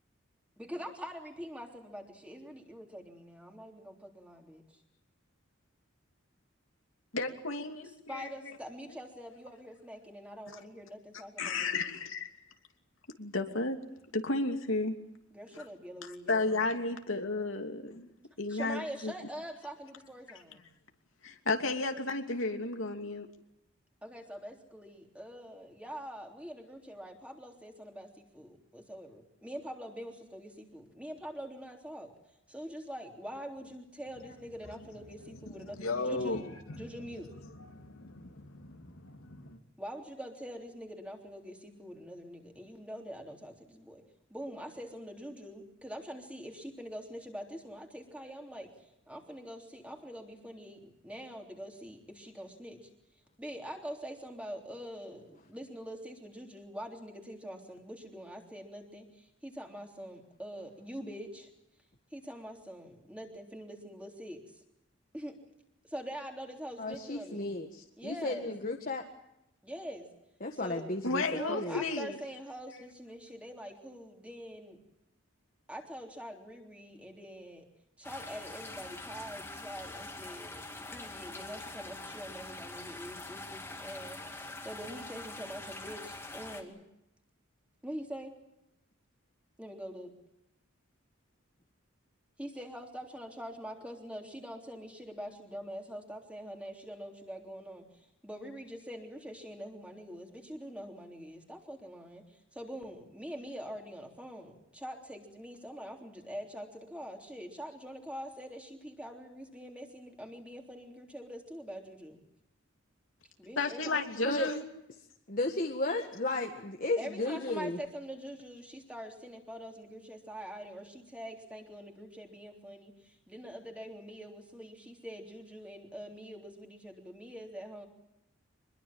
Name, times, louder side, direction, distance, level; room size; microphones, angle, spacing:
voice 1, 0.6-4.8 8.1-11.9 15.3-16.7 18.5-20.7 24.0-32.1 32.5-36.4 36.7-37.3 39.8-44.0 44.3-52.9 53.4-61.5 62.1-64.6 65.1-65.3 65.8-67.5 68.0-68.5 69.6-70.1 70.6-70.9 71.3-74.8 75.7-77.7 78.0-86.8 87.8-88.4 89.6-90.1 92.4-112.2 113.4-114.0 117.0-127.9, equal, 5° right, 3.5 m, -44 dB
voice 2, 7.1-8.5 11.4-12.3 13.2-13.8 14.1-14.9 15.6-15.7 16.3-18.1 18.4-19.1 21.2-23.3 71.0-72.2 113.6-114.6, left 3 dB, 70° left, 2.8 m, -32 dB
voice 3, 35.2-39.6, left 2 dB, 90° left, 2.9 m, -39 dB
voice 4, 66.8-69.0 70.4-71.2 71.5-71.8 114.1-114.5 115.3-117.8, left 2 dB, 40° left, 1.7 m, -34 dB
sound 1, 78.0-86.6, left 2 dB, 10° left, 2.3 m, -44 dB
25.0 x 22.0 x 7.5 m
head